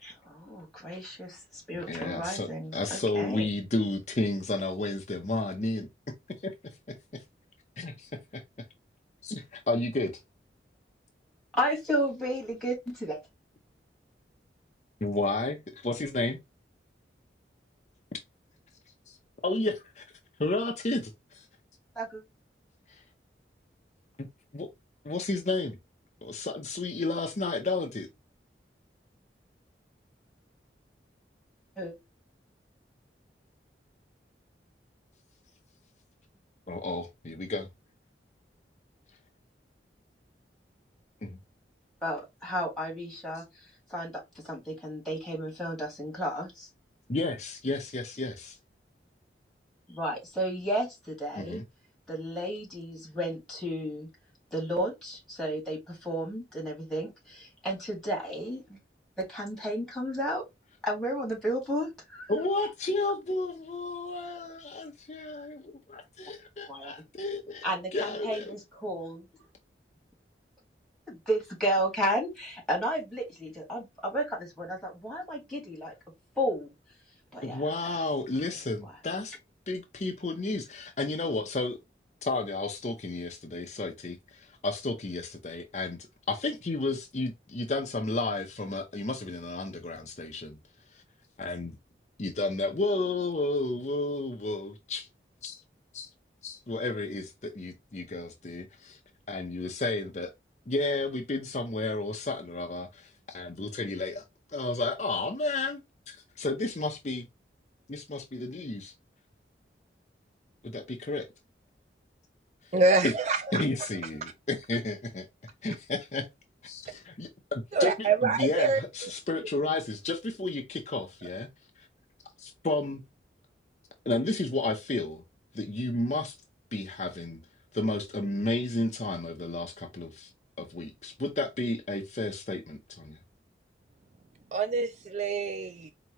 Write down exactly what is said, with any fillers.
Oh, gracious spiritual Yeah, so rising. that's so Okay. we do things on a Wednesday morning. Are you good? I feel really good today. Why? What's his name? Oh yeah, Rotted. Like, What, what's his name? Was something sweetie last night, don't it? uh, Oh, oh, here we go. Mm. about how Irisha signed up for something and they came and filmed us in class. Yes, yes, yes, yes. Right, so yesterday, hmm the ladies went to the lodge, so they performed and everything. And today, the campaign comes out and we're on the billboard. What's your boo? What's your what And the campaign is called This Girl Can. And I've literally just, I, I woke up this morning, I was like, why am I giddy like a fool? But yeah, Wow, listen, wow. that's big people news. And you know what? So, Tanya, I was stalking you yesterday. Sorry, T. I was stalking you yesterday, and I think you was you you done some live from a. You must have been in an underground station, and you done that whoa whoa whoa whoa whatever it is that you you girls do, and you were saying that yeah we've been somewhere or something or other, and we'll tell you later. And I was like, oh man, so this must be this must be the news. Would that be correct? You see, just be- Yeah, right. yeah, spiritual rises. Just before you kick off, yeah, from and this is what I feel that you must be having the most amazing time over the last couple of of weeks. Would that be a fair statement, Tanya? Honestly,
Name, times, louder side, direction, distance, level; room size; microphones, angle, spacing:
voice 1, 0.0-3.4 11.5-13.2 22.0-22.2 31.8-31.9 42.0-43.6 43.9-46.7 49.9-51.6 52.1-54.1 54.5-58.8 59.2-60.4 60.8-62.3 66.7-66.9 67.6-69.3 71.1-75.9 76.4-76.7 77.3-77.6, equal, ahead, 2.1 m, -33 dB
voice 2, 1.9-5.9 6.3-7.2 7.8-8.4 9.2-10.2 15.0-16.4 19.1-19.2 19.4-20.1 20.4-21.5 24.2-24.3 24.5-24.7 25.0-25.8 26.2-28.1 36.7-37.7 41.2-41.4 47.1-48.6 51.4-51.6 62.3-67.7 67.9-68.5 77.4-79.4 79.7-81.8 82.2-86.0 86.3-90.6 90.9-91.0 91.4-91.8 92.2-95.1 95.4-95.6 95.9-96.1 96.4-99.0 99.3-100.3 100.7-104.2 104.5-105.8 106.1-107.3 107.9-108.9 110.6-111.3 113.0-113.1 113.5-115.3 115.6-116.3 116.6-117.9 118.2-121.5 121.8-121.9 122.4-123.0 124.1-125.2 125.5-126.4 126.7-127.4 127.7-130.3 130.6-133.2, left 2 dB, 40° left, 0.6 m, -32 dB
voice 3, 112.7-113.9 117.7-118.8 134.5-135.9, right 3 dB, 40° right, 0.3 m, -26 dB
4.5 x 3.0 x 2.9 m
head